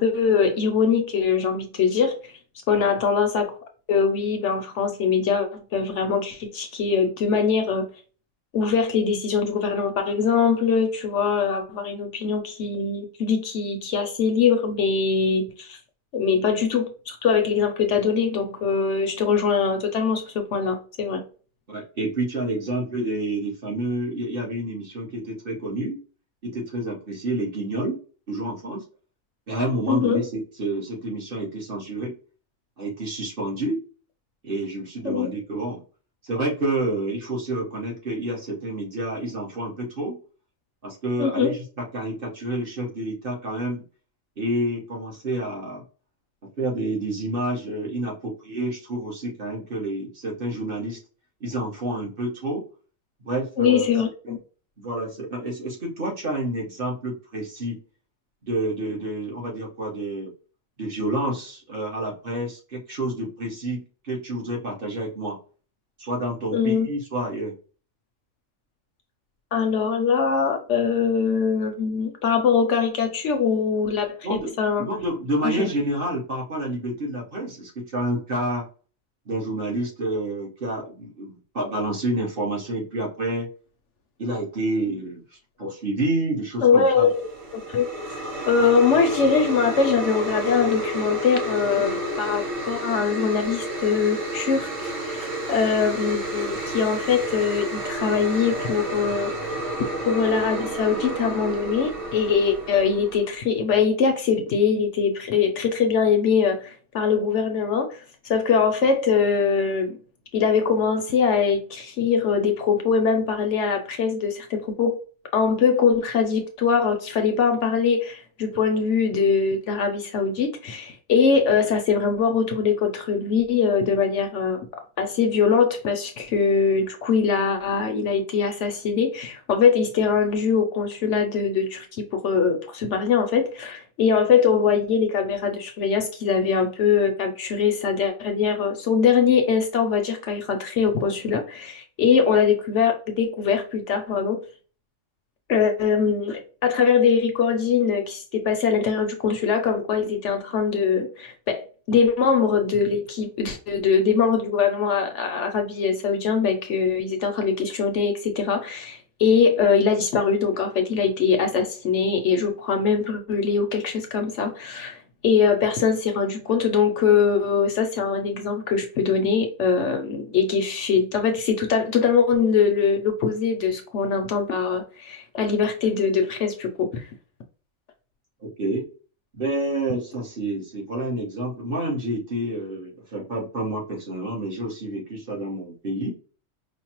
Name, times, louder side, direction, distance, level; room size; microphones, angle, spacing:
voice 1, 0.0-2.3 2.7-3.5 3.9-7.9 8.5-15.8 16.1-21.2 29.9-30.2 35.1-35.3 41.2-41.5 53.6-54.4 66.5-66.9 69.5-74.9 75.4-75.7 85.6-85.7 86.6-87.3 87.7-87.8 88.5-99.3 100.0-110.0 110.3-115.0 115.3-124.7 125.0-144.4 145.5-177.1, left 6 dB, 65° left, 0.8 m, -22 dB
voice 2, 21.7-26.0 26.4-28.0 28.3-28.9 29.5-32.2 32.8-33.8 34.4-35.8 36.2-40.2 40.8-43.8 44.4-45.8 46.6-51.0 51.4-52.6 53.2-53.9 54.2-54.3 54.8-57.8 58.4-60.3 60.8-65.4 66.0-67.5 74.2-74.5 74.8-78.7 79.3-83.5 84.2-87.1 178.4-178.9 179.3-186.2, right 1 dB, 45° right, 1.1 m, -29 dB
sound 1, 86.9-103.3, right 1 dB, 70° right, 1.8 m, -30 dB
5.1 x 2.0 x 2.9 m
omnidirectional pair, 1.4 m